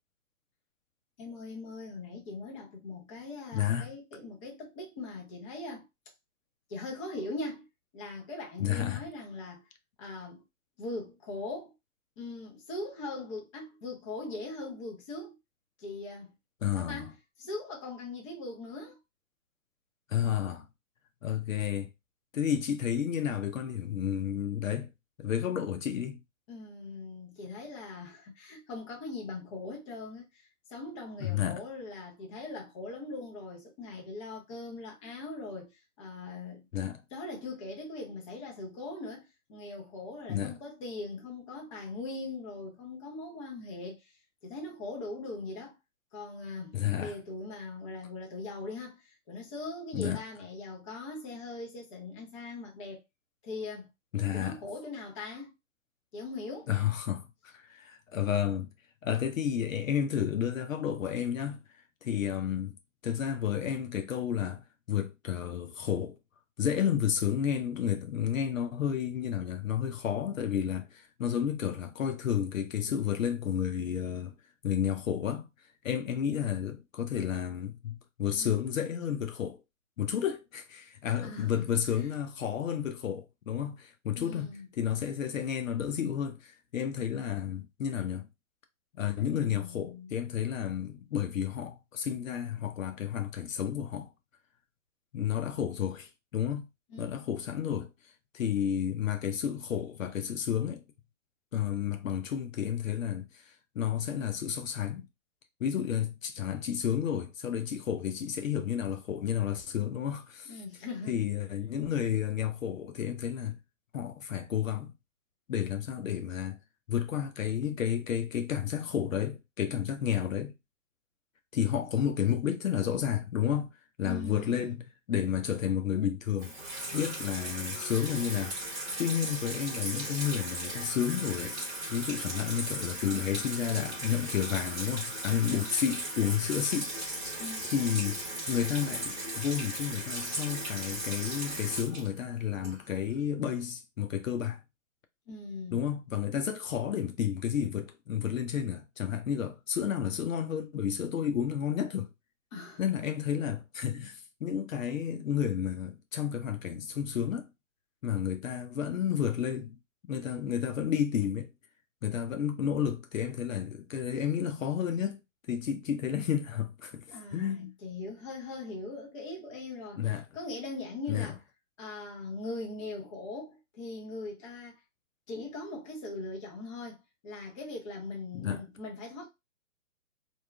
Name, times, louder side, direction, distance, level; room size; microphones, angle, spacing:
voice 1, 1.2-5.9 6.7-7.7 7.9-9.7 10.0-10.4 10.8-11.7 12.2-15.4 15.8-16.3 16.7-17.1 17.4-19.0 26.5-36.7 37.1-44.1 44.4-45.8 46.1-53.0 53.4-53.9 54.3-55.5 56.1-56.7 78.3-78.7 81.1-81.7 84.1-84.7 89.1-90.1 96.9-97.1 105.7-105.9 106.6-106.7 110.5-111.2 124.0-124.7 135.5-135.7 137.4-137.7 145.3-146.0 152.5-152.8 167.1-171.4 171.8-174.8 175.3-179.3, left 3 dB, 25° left, 0.7 m, -41 dB
voice 2, 3.5-3.9 8.6-9.0 16.6-17.1 20.1-20.7 21.2-21.9 22.3-24.9 25.2-26.2 31.2-31.6 36.7-37.0 40.3-40.6 46.7-47.2 49.9-50.2 54.1-54.6 56.7-58.7 59.0-61.6 62.0-62.8 63.0-66.2 66.6-74.3 74.6-75.5 75.8-79.6 80.0-88.3 89.0-94.1 95.1-96.7 97.0-97.9 98.3-100.8 101.5-105.0 105.6-110.6 111.1-113.6 113.9-114.9 115.5-116.6 116.9-120.5 121.5-123.7 124.0-124.8 125.1-126.5 126.9-128.6 129.0-131.6 131.9-137.2 137.7-138.2 138.5-144.6 145.7-152.1 152.8-157.5 158.0-159.8 160.1-161.5 162.0-165.2 165.5-167.7 170.0-170.2 171.1-171.3 178.3-178.6, left 9 dB, 75° left, 0.7 m, -31 dB
Water tap faucet / Sink (filling or washing), 126.4-143.1, right 1 dB, 10° right, 0.9 m, -37 dB
2.8 x 2.3 x 2.3 m
hypercardioid pair, 150°, 40 cm